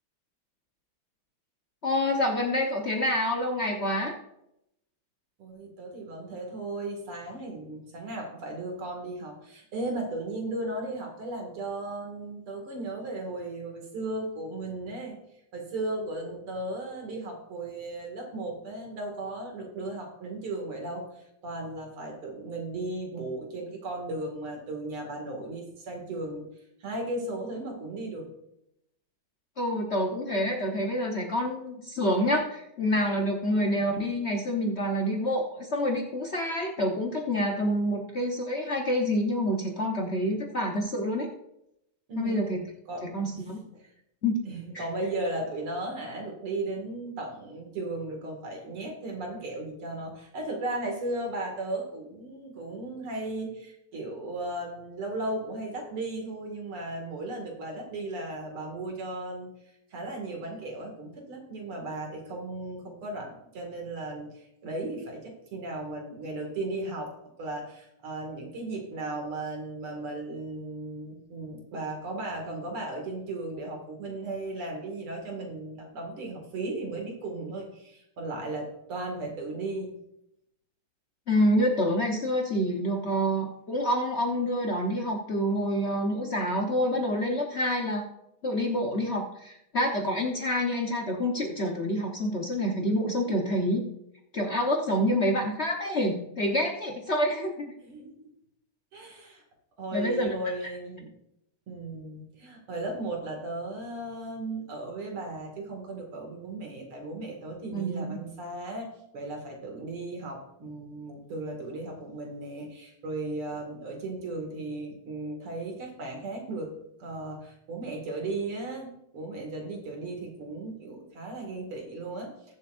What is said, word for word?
Ôi, dạo gần đây cậu thế nào? Lâu ngày quá. Ôi, tớ thì vẫn thế thôi, sáng thì sáng nào cũng phải đưa con đi học. Ê mà tự nhiên đưa nó đi học cái làm cho tớ cứ nhớ về hồi hồi xưa của mình ấy. Hồi xưa của tớ đi học hồi lớp một ấy, đâu có được đưa học đến trường vậy đâu. Toàn là phải tự mình đi bộ trên cái con đường mà từ nhà bà nội đi sang trường hai cây số thế mà cũng đi được. Ừ, tớ cũng thế đấy. Tớ thấy bây giờ trẻ con sướng nhá. Nào là được người đèo đi. Ngày xưa mình toàn là đi bộ. Xong rồi đi cũng xa ấy. Tớ cũng cách nhà tầm một cây rưỡi, hai cây gì. Nhưng mà một trẻ con cảm thấy vất vả thật sự luôn ấy. Ừ. Mà bây giờ thấy Còn trẻ con sướng. còn bây giờ là tụi nó hả được đi đến tận trường rồi còn phải nhét thêm bánh kẹo gì cho nó. Ê, thực ra ngày xưa bà tớ cũng cũng hay kiểu ờ, lâu lâu cũng hay dắt đi thôi, nhưng mà mỗi lần được bà dắt đi là bà mua cho khá là nhiều bánh kẹo á, cũng thích lắm, nhưng mà bà thì không không có rảnh, cho nên là đấy thì phải chắc khi nào mà ngày đầu tiên đi học hoặc là ờ, những cái dịp nào mà mà mà ừm, bà có bà cần có bà ở trên trường để họp phụ huynh hay làm cái gì đó cho mình đóng, đóng tiền học phí thì mới đi cùng thôi, còn lại là toàn phải tự đi. Ừ, như tớ ngày xưa chỉ được ờ, cũng ông ông đưa đón đi học từ hồi ờ, mẫu giáo thôi, bắt đầu lên lớp hai là tự đi bộ đi học. Ra tớ có anh trai nhưng anh trai tớ không chịu chở tớ đi học, xong tớ suốt ngày phải đi bộ, xong kiểu thấy kiểu ao ước giống như mấy bạn khác ấy, thấy ghét chị thôi. Rồi bây giờ hồi lớn hồi ừm, hồi lớp một là tớ ở với bà chứ không có được ở với bố mẹ, tại bố mẹ tớ thì ừ. đi làm ăn xa á. Vậy là phải tự đi học, ừm, một thường là tự đi học một mình nè, rồi ờ, ở trên trường thì ừm, thấy các bạn khác được ờ, bố mẹ chở đi á, bố mẹ dẫn đi chở đi thì cũng kiểu khá là ghen tị luôn á.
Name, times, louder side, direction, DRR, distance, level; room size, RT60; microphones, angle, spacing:
voice 1, 1.8-4.1 29.6-41.3 42.2-42.6 43.1-43.6 44.2-44.4 44.7-44.8 81.3-88.1 88.4-93.8 94.3-97.7 99.9-100.3 107.7-108.2, equal, 45° left, 1 dB, 1.0 m, -27 dB
voice 2, 5.4-15.2 15.5-26.5 26.8-28.3 33.5-33.8 42.1-43.0 43.3-43.4 43.7-43.8 44.5-59.5 59.9-67.1 67.4-79.9 95.0-95.1 97.8-98.2 98.9-99.4 99.8-101.1 101.7-108.9 109.1-116.7 117.0-122.3, right 2 dB, 90° right, 1 dB, 3.0 m, -36 dB
21.0 x 7.2 x 2.5 m, 0.82 s
omnidirectional pair, 2.3 m